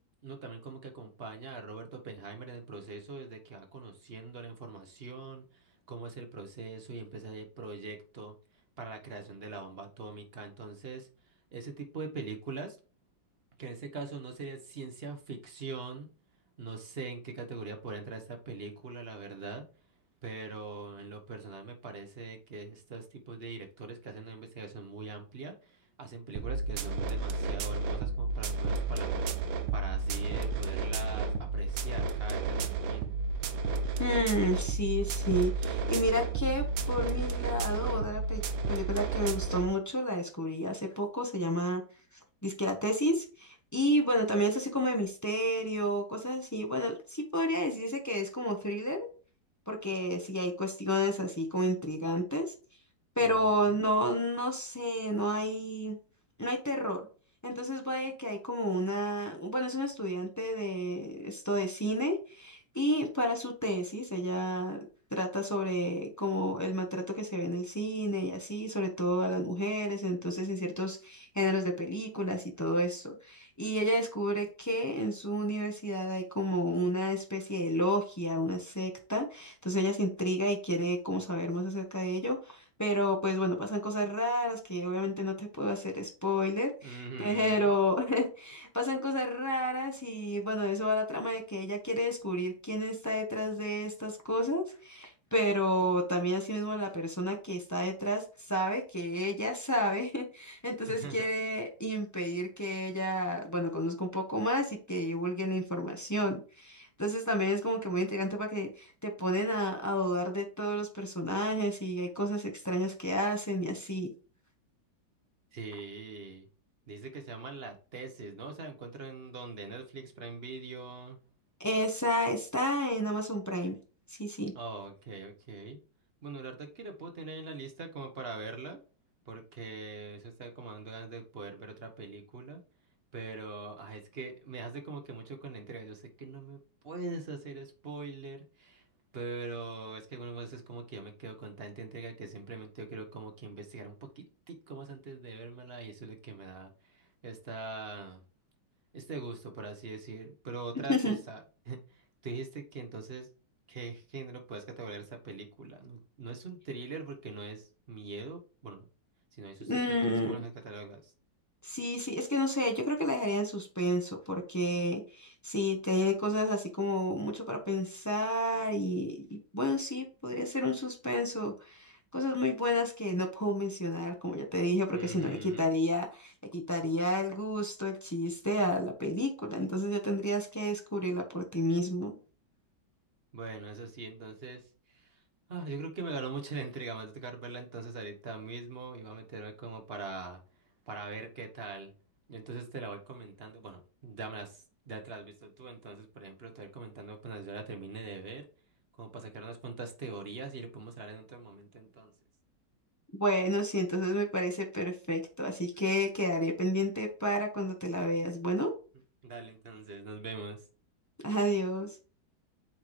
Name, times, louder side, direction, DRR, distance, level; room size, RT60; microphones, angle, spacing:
voice 1, 0.2-8.3 8.8-11.1 11.5-12.8 13.6-16.1 16.6-19.6 20.2-29.2 29.7-33.2 53.2-53.8 86.8-87.7 100.9-101.3 115.5-116.5 116.9-121.2 124.5-125.8 126.2-128.8 129.3-132.6 133.1-136.6 136.8-138.8 139.1-148.2 148.9-151.4 151.6-153.3 153.7-158.9 159.3-161.1 174.9-175.7 183.3-185.2 185.5-190.4 190.9-191.9 192.3-198.4 199.0-202.1 209.2-210.6, right 4 dB, 40° right, 5 dB, 1.1 m, -42 dB
sound 1, 26.4-39.7, right 4 dB, 80° right, 1.5 m, -32 dB
voice 2, 34.0-38.4 38.7-41.8 42.4-49.1 49.7-52.5 53.2-56.0 56.4-57.1 57.4-64.8 65.1-114.1 121.6-123.8 124.2-124.5 150.9-151.2 159.6-160.4 161.6-182.2 203.1-208.7 211.2-212.0, equal, 15° left, 2 dB, 0.8 m, -31 dB
8.0 x 4.5 x 3.2 m, 0.37 s
omnidirectional pair, 2.1 m